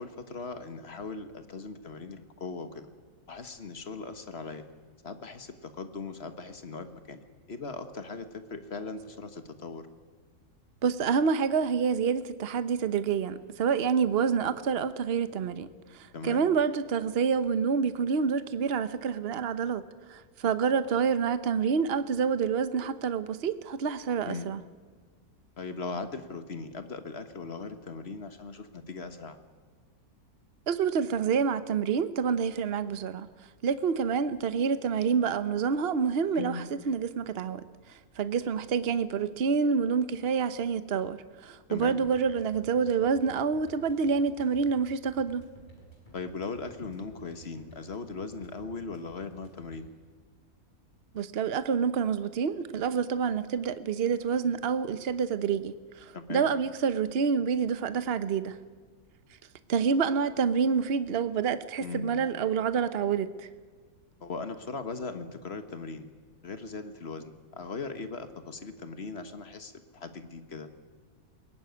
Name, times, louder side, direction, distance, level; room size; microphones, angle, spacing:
voice 1, 0.0-2.9 3.3-4.7 5.0-9.9 16.1-16.5 24.2-24.5 25.6-29.4 36.3-36.7 41.7-42.0 46.1-49.9 56.1-56.5 61.8-62.3 64.2-66.1 66.4-70.7, left 4 dB, 45° left, 1.6 m, -39 dB
voice 2, 10.8-15.7 15.9-19.8 20.1-24.6 30.7-33.3 33.6-37.6 38.2-45.5 51.1-58.5 59.7-63.5, right 6 dB, 45° right, 1.0 m, -27 dB
sound 1, 41.7-49.8, right 1 dB, 30° left, 5.5 m, -53 dB
21.5 x 19.0 x 9.4 m
omnidirectional pair, 1.6 m